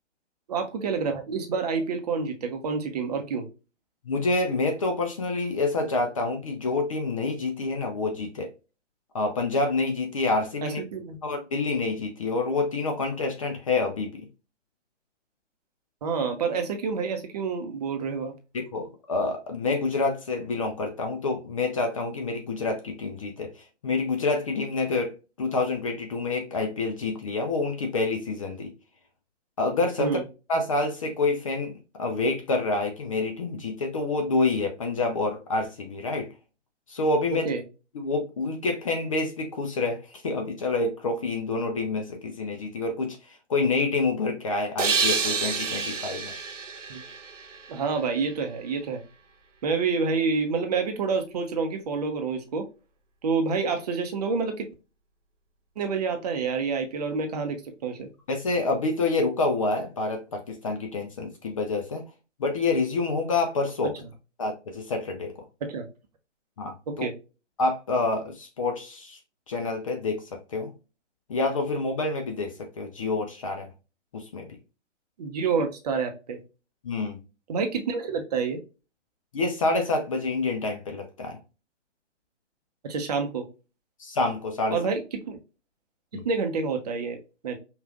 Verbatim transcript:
तो आपको क्या लग रहा है इस बार आईपीएल कौन जीतेगा, कौन सी टीम और क्यों? मुझे मैं तो पर्सनली ऐसा चाहता हूँ कि जो टीम नहीं जीती है ना वो जीते। अ, पंजाब नहीं जीती, आरसीबी नहीं ऐसा क्यों है? जीती और दिल्ली नहीं जीती, और वो तीनों कंटेस्टेंट है अभी भी। हाँ पर ऐसा क्यों भाई, ऐसा क्यों बोल रहे हो आप? देखो, अ, मैं गुजरात से बिलोंग करता हूँ, तो मैं चाहता हूँ कि मेरी गुजरात की टीम जीते। मेरी गुजरात की टीम ने तो ट्वेंटी ट्वेंटी टू में एक आईपीएल जीत लिया, वो उनकी पहली सीजन थी। अगर हम्म। सत्रह साल से कोई फैन वेट कर रहा है कि मेरी टीम जीते, तो वो दो ही है, पंजाब और आरसीबी, राइट। सो अभी मैं ओके। चाहता हूं कि वो उनके फैन बेस भी खुश रहे कि अभी चलो एक ट्रॉफी इन दोनों टीम में से किसी ने जीती, और कुछ कोई नई टीम उभर के आए आईपीएल ट्वेंटी ट्वेंटी फाइव में। हाँ भाई ये तो है, ये तो है। मैं भी भाई मतलब मैं भी थोड़ा सोच रहा हूँ कि फॉलो करूँ इसको। तो भाई आप सजेशन दोगे मतलब कितने बजे आता है यार ये आईपीएल, और मैं कहाँ देख सकता हूँ इसे? वैसे अभी तो ये रुका हुआ है भारत पाकिस्तान की टेंशन की वजह से, बट ये रिज्यूम होगा परसों अच्छा। सात बजे सैटरडे को। अच्छा। हाँ, तो ओके। आप स्पोर्ट्स चैनल पे देख सकते हो, या तो फिर मोबाइल में भी देख सकते हो, जियो हॉट स्टार है उसमें भी। जियो हॉटस्टार ऐप पे। हम्म। तो भाई कितने बजे लगता है ये? ये साढ़े सात बजे इंडियन टाइम पे लगता है, अच्छा शाम को। शाम को साढ़े और सात। भाई कितने कितने घंटे का होता है ये मैच?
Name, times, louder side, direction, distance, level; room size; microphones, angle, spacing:
voice 1, 0.5-3.4 10.6-11.2 16.0-18.3 30.0-30.2 37.4-37.6 46.9-47.0 47.7-49.0 49.6-52.7 53.2-54.7 55.8-58.1 65.7-65.9 67.0-67.1 75.2-76.4 77.5-78.6 82.8-83.4 84.7-85.0 85.3-85.4 86.2-87.2 87.4-87.6, right 5 dB, 35° right, 0.8 m, -28 dB
voice 2, 4.1-8.5 9.1-10.8 11.2-14.3 18.5-28.7 29.6-30.1 30.5-31.7 32.0-36.3 36.9-37.5 37.9-46.3 58.3-62.0 62.4-63.9 64.4-65.3 66.6-67.1 67.6-69.2 69.5-70.7 71.3-73.7 74.1-74.5 76.8-77.2 79.3-81.4 84.0-84.8 86.1-86.2, left 3 dB, 30° left, 0.6 m, -27 dB
sound 1, 44.8-48.3, right 5 dB, 80° right, 0.7 m, -29 dB
5.4 x 2.5 x 2.3 m
figure-of-eight pair, 135°, 36 cm